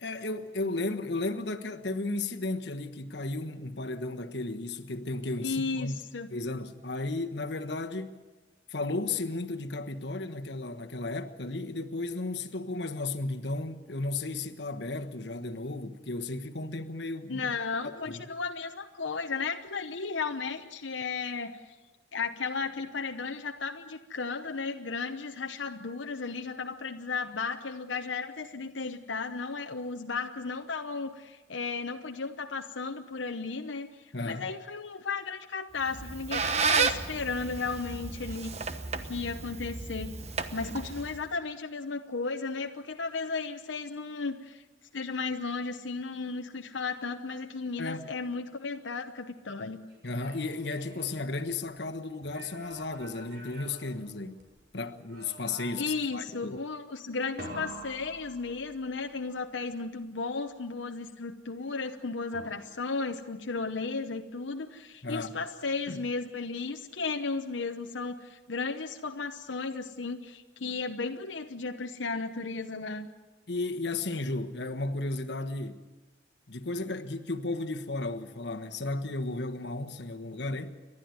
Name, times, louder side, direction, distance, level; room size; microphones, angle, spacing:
voice 1, 0.0-6.0 6.3-8.2 8.7-17.5 17.8-18.2 34.1-34.5 47.8-48.2 50.0-54.4 54.7-56.5 65.0-65.4 65.9-66.0 73.5-75.8 76.5-80.7, left 2 dB, 70° left, 1.3 m, -34 dB
voice 2, 5.4-6.3 17.3-21.7 22.1-38.7 39.1-40.1 40.5-44.6 44.9-49.8 55.8-73.1, left 4 dB, 90° left, 0.9 m, -34 dB
Squeak, 35.8-41.3, right 5 dB, 35° right, 1.1 m, -32 dB
sound 1, 49.9-51.8 52.2-54.6 55.1-56.0 57.4-59.0 62.3-63.0, right 1 dB, 55° right, 5.3 m, -47 dB
30.0 x 12.0 x 9.5 m
head